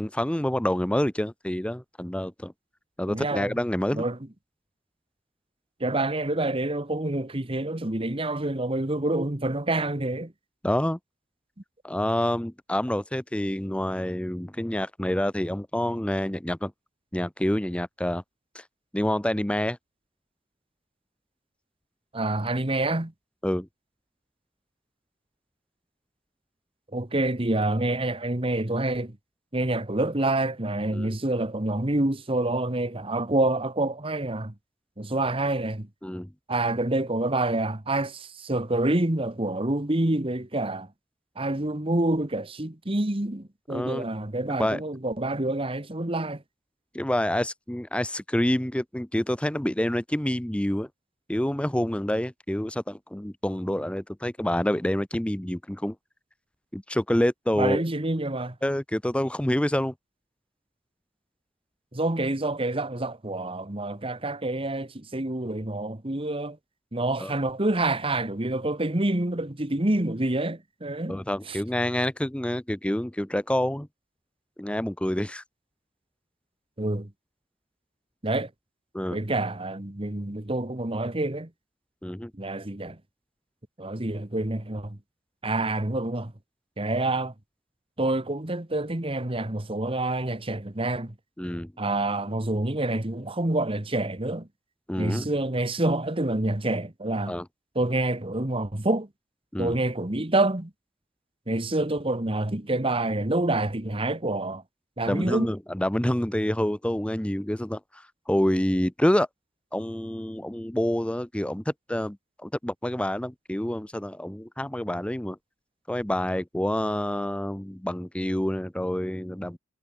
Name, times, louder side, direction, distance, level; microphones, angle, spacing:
voice 1, 0.0-2.5 3.0-4.0 10.6-11.0 11.8-16.7 17.1-18.2 18.5-18.6 18.9-19.8 23.4-23.7 30.9-31.1 36.0-36.3 43.7-44.0 44.6-44.8 46.9-50.9 51.3-56.0 56.7-57.8 58.6-59.9 67.2-67.3 71.1-73.9 74.6-75.4 78.9-79.2 82.0-82.3 91.4-91.7 94.9-95.3 97.3-97.5 99.5-99.8 105.1-109.3 109.7-112.2 112.4-115.4 115.9-119.6, left 1 dB, 5° left, 0.6 m, -27 dB
voice 2, 3.1-3.5 3.9-4.2 5.8-10.3 22.1-23.1 26.9-29.2 29.5-34.5 35.0-35.9 36.5-40.9 41.4-46.4 57.6-58.5 61.9-66.6 66.9-71.2 71.5-71.6 76.8-77.1 78.2-78.5 79.1-81.5 82.3-83.0 83.8-85.0 85.4-86.3 86.8-87.3 88.0-91.1 91.8-94.5 95.0-97.3 97.7-99.1 99.6-100.7 101.5-104.6 105.0-105.5, right 2 dB, 30° right, 1.5 m, -27 dB
head